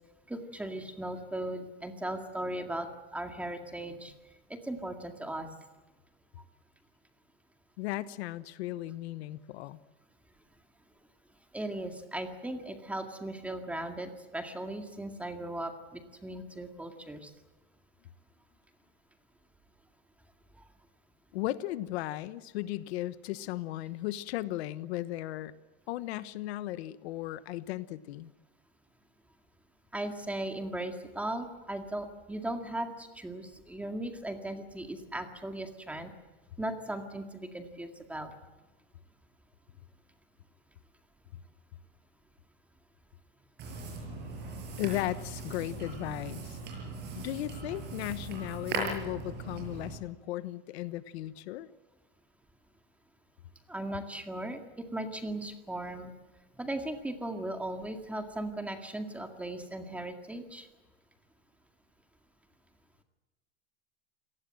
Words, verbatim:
cook traditional food, and tell story about our heritage. It's important to us. That sounds really meaningful. It is. I think it helps me feel grounded, especially since I grew up between two cultures. What advice would you give to someone who's struggling with their own nationality or identity? I'd say embrace it all. I don't you don't have to choose. Your mixed identity is actually a strength, not something to be confused about. That's great advice. Do you think nationality will become less important in the future? I'm not sure. It might change form, but I think people will always have some connection to a place and heritage.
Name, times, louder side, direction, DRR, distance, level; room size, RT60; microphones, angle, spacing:
voice 1, 0.3-2.9 3.1-4.1 4.5-5.5 11.5-17.3 20.6-20.7 29.9-36.1 36.6-38.3 53.7-54.6 54.9-56.1 56.6-60.7, right 1 dB, 5° right, 5 dB, 2.0 m, -37 dB
voice 2, 7.8-9.8 21.3-25.5 25.9-28.3 44.8-46.6 47.1-51.7, left 15 dB, 80° left, 14 dB, 1.2 m, -36 dB
sound 1, 43.6-50.0, right 3 dB, 30° right, 7.4 m, -39 dB
28.0 x 19.0 x 7.7 m, 1.2 s
supercardioid pair, 165°, 32 cm